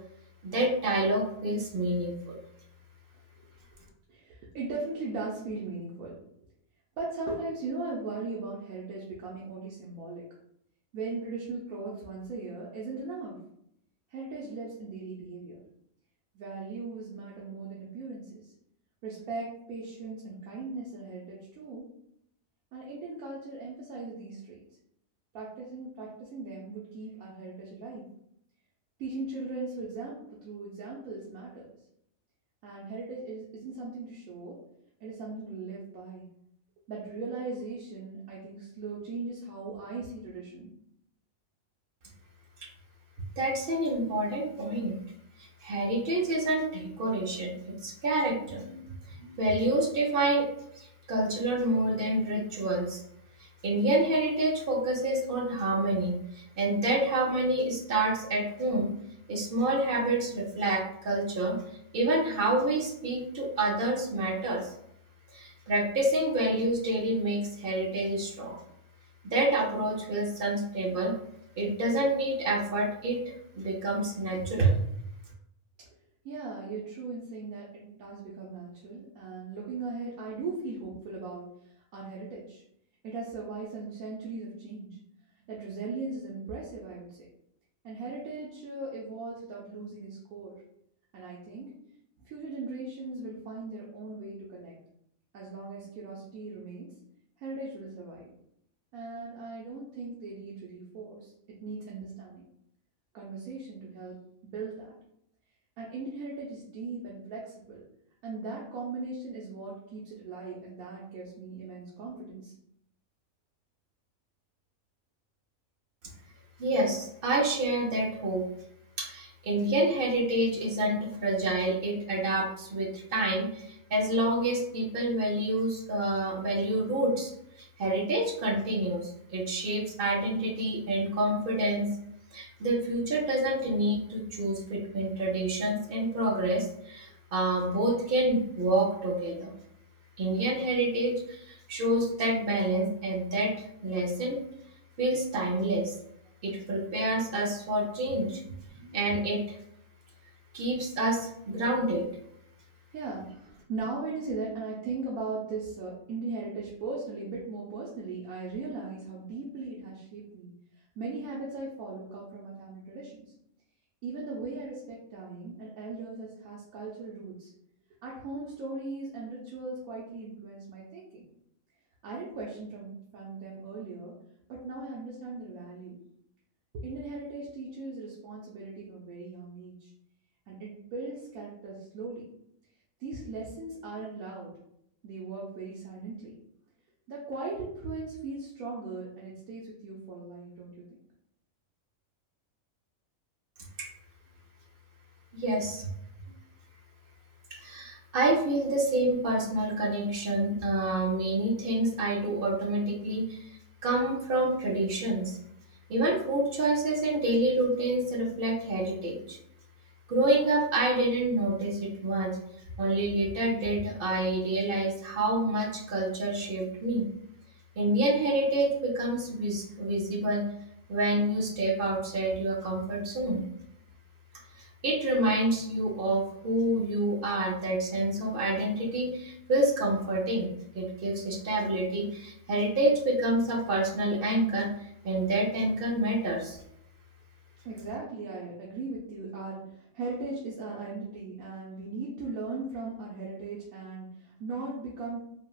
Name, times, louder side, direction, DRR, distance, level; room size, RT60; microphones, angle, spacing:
voice 1, 0.4-2.4 42.6-42.7 43.4-44.9 45.4-47.6 47.8-48.8 49.2-50.5 50.8-53.0 53.6-58.9 59.3-61.6 61.9-64.7 65.3-68.6 69.3-71.1 71.6-73.2 73.5-74.7 116.6-118.4 119.0-127.3 127.6-131.9 132.3-139.5 140.2-143.5 143.8-144.4 145.0-145.9 146.4-148.4 148.7-149.4 150.5-152.1 193.8-193.9 195.3-195.9 197.6-203.6 203.8-205.4 205.9-209.4 210.1-212.3 212.8-217.0 217.8-220.4 220.9-223.4 224.6-230.5 230.7-236.6, right 1 dB, 60° right, -1 dB, 0.6 m, -28 dB
voice 2, 3.7-6.2 7.0-10.3 10.9-13.4 14.1-15.6 16.3-18.5 19.0-21.9 22.7-24.6 25.3-28.0 29.0-31.7 32.6-34.6 35.0-36.3 36.9-40.7 75.8-75.9 76.2-82.6 83.0-85.0 85.5-87.3 87.8-90.5 91.1-91.7 92.2-94.8 95.3-96.9 97.4-98.3 98.9-101.3 101.6-102.4 103.1-104.2 104.4-104.9 105.8-107.8 108.2-112.5 152.9-160.5 161.0-163.3 164.0-167.5 168.0-171.3 172.0-174.1 174.5-176.0 176.8-179.9 180.5-182.3 183.0-184.5 185.0-186.3 187.1-190.7 237.6-245.2, right 3 dB, 90° right, -4 dB, 1.1 m, -38 dB
3.7 x 2.0 x 2.3 m, 0.74 s
omnidirectional pair, 1.5 m